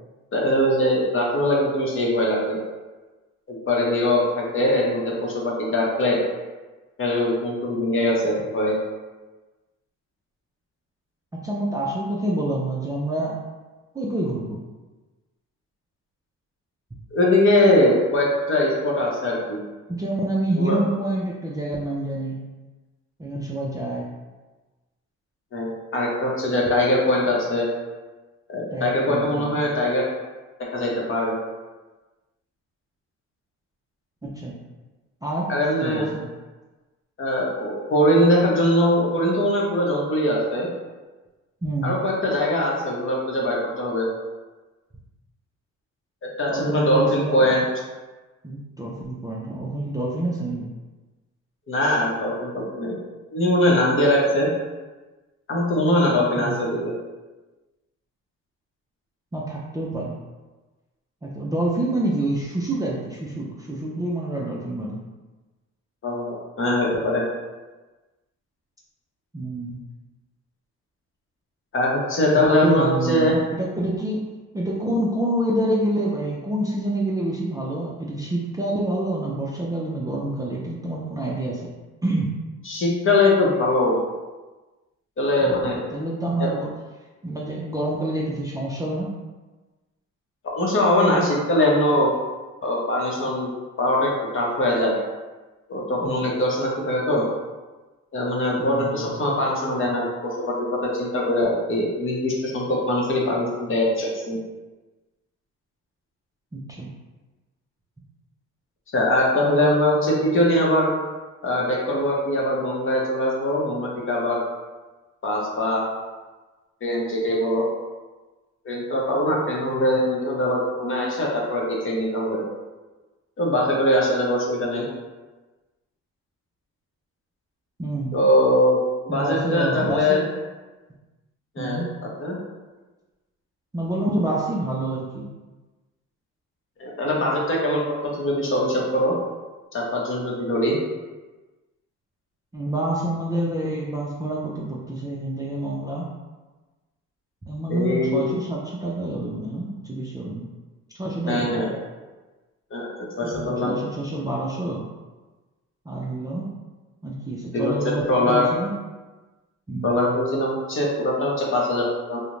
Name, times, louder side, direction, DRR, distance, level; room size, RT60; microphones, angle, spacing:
voice 1, 0.3-2.6 3.5-6.2 7.0-8.8 17.1-19.6 20.6-20.8 25.5-27.7 28.5-30.1 30.7-31.4 35.5-36.1 37.2-40.7 41.8-44.1 46.4-47.6 51.7-52.9 53.3-54.5 55.5-56.9 66.0-67.2 71.7-73.3 82.7-84.0 85.2-85.8 86.4-86.5 90.4-92.1 92.6-93.5 93.8-94.9 95.7-97.2 98.1-104.4 108.9-110.9 111.4-114.4 115.2-115.9 116.8-117.7 118.6-122.4 123.4-124.9 128.1-130.2 131.6-131.8 132.2-132.4 136.8-139.1 139.7-140.8 147.7-148.2 151.3-151.7 152.7-152.9 153.2-153.8 157.5-157.7 158.1-158.5 159.8-162.2, left 1 dB, 45° left, -2 dB, 0.8 m, -22 dB
voice 2, 11.3-13.4 13.9-14.6 19.9-22.4 23.2-24.1 28.7-29.6 34.2-34.5 35.2-36.3 41.6-42.0 46.5-47.5 48.4-50.7 56.4-56.5 59.3-60.1 61.2-65.0 69.3-69.8 72.3-74.2 74.5-81.7 82.0-82.3 85.4-86.7 87.2-89.1 96.0-96.1 98.6-99.1 106.5-106.9 127.8-128.2 129.1-130.2 131.6-131.9 133.7-135.3 142.5-146.1 147.5-150.5 151.0-151.7 153.2-154.9 155.9-156.5 157.0-158.7 159.7-160.0, right 1 dB, 15° right, -5 dB, 0.3 m, -27 dB
2.4 x 2.1 x 3.0 m, 1.2 s
cardioid pair, 90°, 30 cm